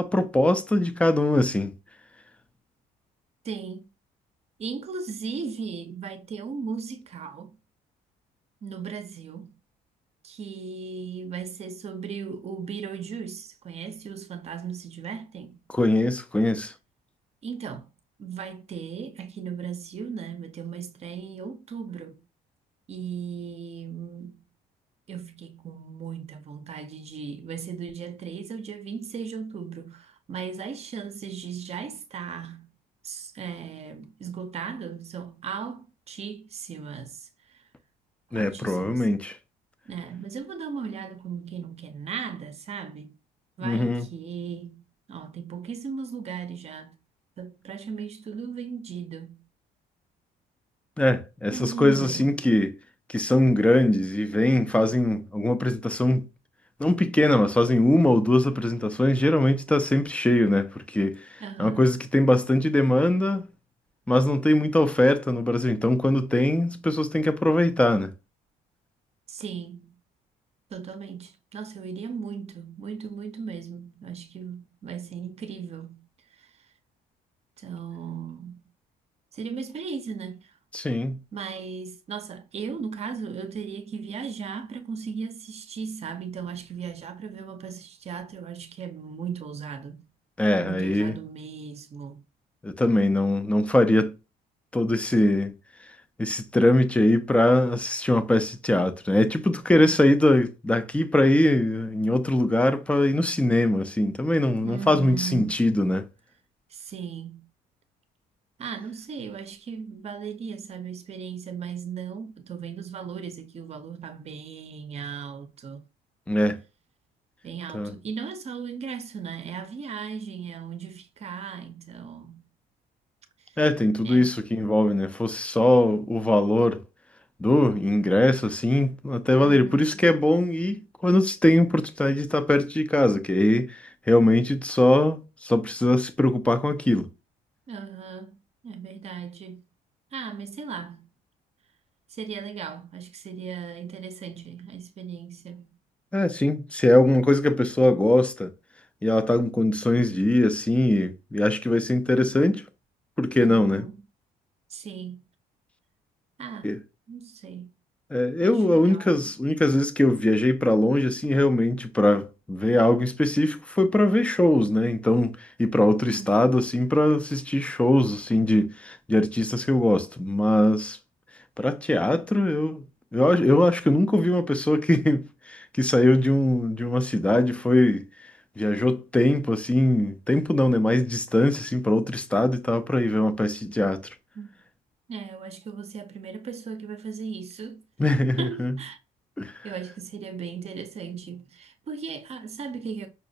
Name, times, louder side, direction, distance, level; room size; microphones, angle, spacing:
voice 1, 0.0-1.7 15.7-16.7 38.3-39.3 43.6-44.1 51.0-52.7 53.1-56.3 56.8-61.3 61.6-63.5 64.1-68.1 80.7-81.2 90.4-91.2 92.6-94.2 94.7-95.5 96.2-106.0 116.3-116.6 117.7-117.9 123.6-126.8 127.4-137.1 146.1-148.5 149.0-152.6 153.2-153.8 156.6-156.8 158.1-171.0 171.6-172.8 173.1-178.1 178.6-184.0 188.0-188.8 189.4-189.5, left 1 dB, 5° left, 0.4 m, -22 dB
voice 2, 3.4-3.9 4.6-7.6 8.6-9.5 10.2-15.6 17.4-17.9 18.2-22.2 22.9-24.5 25.1-32.7 33.0-37.6 38.3-39.1 39.9-43.1 43.6-47.0 47.4-49.4 51.5-52.4 61.4-61.9 69.3-70.0 70.7-76.0 76.3-76.5 77.6-78.7 79.3-80.5 81.3-90.1 90.6-92.2 99.8-100.1 104.6-105.6 106.7-107.5 108.6-115.9 117.4-122.4 123.5-123.6 124.0-124.4 129.4-130.0 137.7-138.4 138.6-139.7 140.1-141.1 142.1-145.8 153.4-154.0 154.7-155.2 156.4-156.7 157.1-157.8 158.4-159.2 166.1-166.5 184.4-184.6 185.1-187.8 188.4-189.0 189.6-193.1, right 6 dB, 40° right, 0.6 m, -37 dB
5.5 x 2.0 x 2.5 m
cardioid pair, 110°, 17 cm